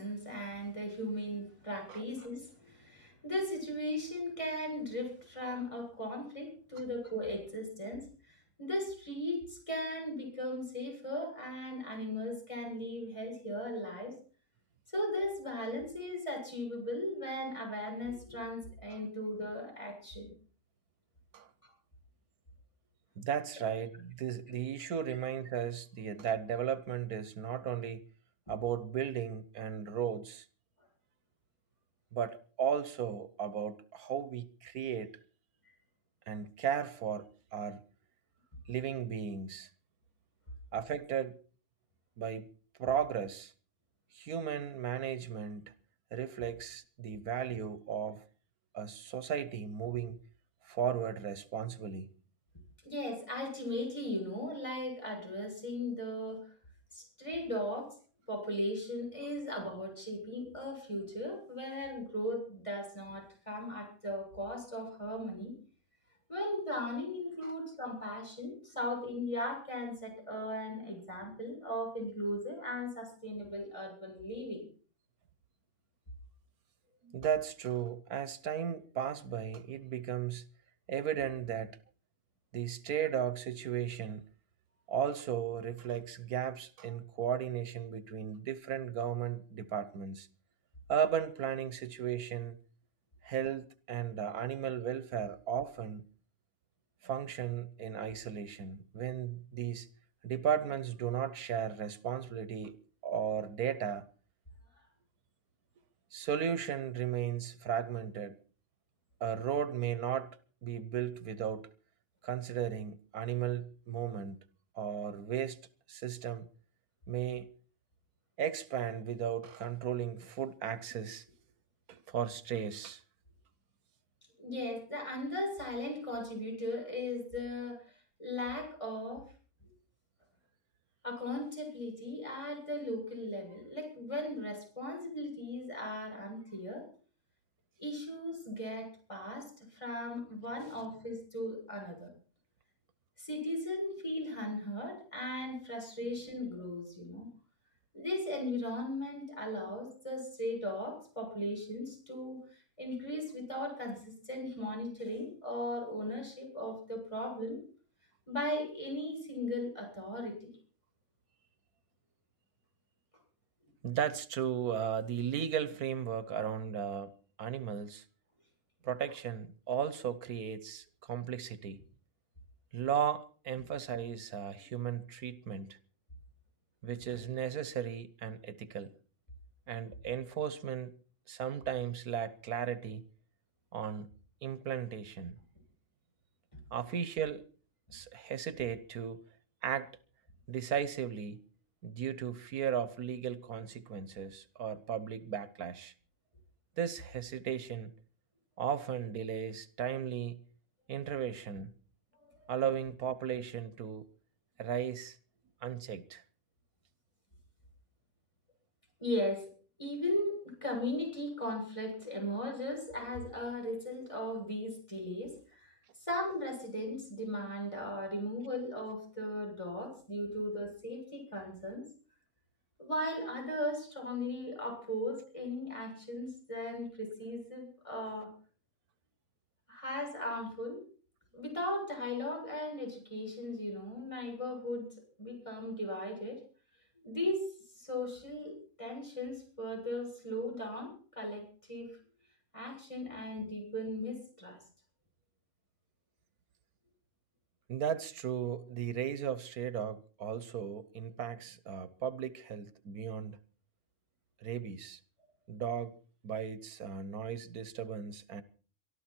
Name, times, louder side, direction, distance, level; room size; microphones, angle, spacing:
voice 1, 0.0-14.2 14.9-20.3 24.5-24.6 52.8-56.4 56.9-57.9 58.3-65.5 66.3-74.7 124.4-127.8 128.2-129.2 131.0-136.9 137.8-142.1 143.2-147.3 147.9-152.4 152.8-157.6 158.3-160.5 202.4-202.5 209.0-209.4 209.8-215.7 216.0-221.8 222.8-228.3 229.7-230.8 231.3-234.9 235.2-236.4 237.0-242.0 242.5-244.6, left 1 dB, 20° left, 7.6 m, -37 dB
voice 2, 23.2-28.0 28.5-30.4 32.1-35.1 36.3-37.8 38.7-39.7 40.7-41.4 42.2-42.5 42.8-43.5 44.1-45.7 46.1-48.2 48.7-50.2 50.6-52.1 77.0-80.4 80.9-81.8 82.5-84.2 84.9-90.3 90.9-92.6 93.2-96.0 97.0-99.9 100.2-102.8 103.0-104.1 106.1-108.3 109.2-110.3 110.6-111.7 112.2-114.4 114.7-115.6 115.9-116.5 117.1-117.5 118.4-121.2 121.9-123.0 146.0-146.1 163.8-167.1 167.4-168.0 168.8-171.8 172.7-175.8 176.8-178.9 179.7-180.9 181.3-183.0 183.7-184.1 184.4-185.4 186.7-187.4 187.9-189.2 189.6-189.9 190.5-191.4 191.8-195.9 196.8-197.9 198.6-200.4 200.9-201.7 202.5-204.0 204.6-205.2 205.6-206.2 247.7-253.4 254.4-255.0 255.5-256.0 256.2-258.4, right 9 dB, 90° right, 1.5 m, -35 dB
24.0 x 13.0 x 4.4 m
omnidirectional pair, 1.5 m